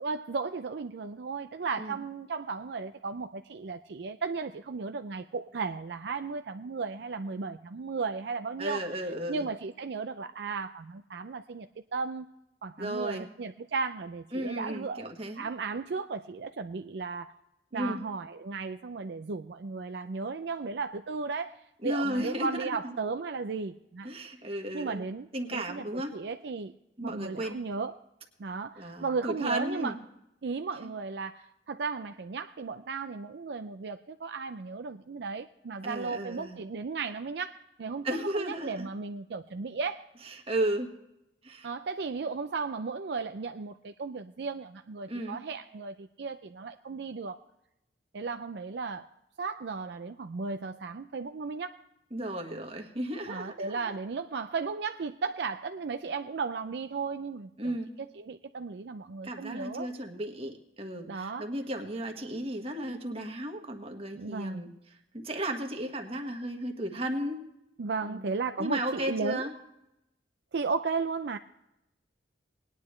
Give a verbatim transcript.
Ơ, giỗ thì giỗ bình thường thôi, tức là Ừm. trong trong sáu người đấy thì có một cái chị là chị ấy tất nhiên là chị không nhớ được ngày cụ thể là hai mươi tháng mười hay là mười bảy tháng mười hay là bao nhiêu, Ừ, ừ, nhưng mà ừ. chị sẽ nhớ được là, à, khoảng tháng tám là sinh nhật cái Tâm, khoảng tháng mười là Rồi. sinh nhật cái Trang là để chị Ừm, ấy ừm, đã ừm, gợi kiểu thế. ám ám trước là chị đã chuẩn bị là là Ừm. hỏi ngày xong rồi để rủ mọi người là nhớ đấy nhá, hôm đấy là thứ Tư đấy, liệu mà Rồi. đưa con đi học sớm hay là gì, đấy. Ừ, Nhưng mà ừ, đến tình đến sinh cảm, nhật đúng của không? chị ấy thì mọi Mọi người người lại không quên. nhớ. Đó, Ờ, mọi người tủi không nhớ nhưng mà thân. ý mọi người là "Thật ra là mày phải nhắc thì bọn tao thì mỗi người một việc chứ có ai mà nhớ được những cái đấy." Mà Ừ, Zalo, ừ, Facebook thì ừ. đến ngày nó mới nhắc, ngày hôm trước nó không nhắc để mà mình, kiểu, chuẩn bị ấy. Ừ. Đó, thế thì ví dụ hôm sau mà mỗi người lại nhận một cái công việc riêng chẳng hạn, người thì có Ừm. hẹn, người thì kia thì nó lại không đi được. Thế là hôm đấy là sát giờ là đến khoảng mười giờ sáng Facebook nó mới nhắc. Rồi, rồi. Đó, thế là đến lúc mà Facebook nhắc thì tất cả tất nhiên mấy chị em cũng đồng lòng đi thôi, nhưng mà, kiểu, chị kia Ừm. chị bị cái tâm lý là mọi người Cảm không giác là nhớ. chưa chuẩn bị. Ừ, Đó. giống như, kiểu như là, chị ấy thì rất là chu đáo, còn mọi người thì, Vâng. ừm, sẽ làm cho chị ấy cảm giác là hơi hơi tủi thân. Vâng, Ừm, thế là có nhưng một mà ô chị kê lớn chưa? thì ô kê luôn mà.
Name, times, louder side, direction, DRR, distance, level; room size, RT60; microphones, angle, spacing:
voice 1, 0.0-8.9 9.3-12.3 12.6-15.0 15.4-17.3 17.7-21.6 21.8-24.1 24.7-26.7 27.0-28.0 28.4-30.0 30.4-40.1 41.6-47.4 48.1-49.1 49.4-51.8 53.3-59.9 61.1-61.5 64.1-64.6 67.8-69.5 70.5-71.4, right 4 dB, 65° right, 8 dB, 0.4 m, -35 dB
voice 2, 8.6-9.5 12.8-13.3 14.3-15.5 17.7-18.0 21.8-23.0 24.0-25.1 25.3-26.2 27.0-27.6 28.8-30.0 30.8-30.9 35.8-36.6 38.0-38.9 40.2-40.9 41.4-41.7 45.1-45.4 52.1-53.9 57.6-57.9 59.2-64.7 65.1-67.4 68.0-68.3 68.6-69.5, right 1 dB, 35° right, 3 dB, 1.5 m, -34 dB
20.0 x 10.0 x 3.2 m, 0.88 s
head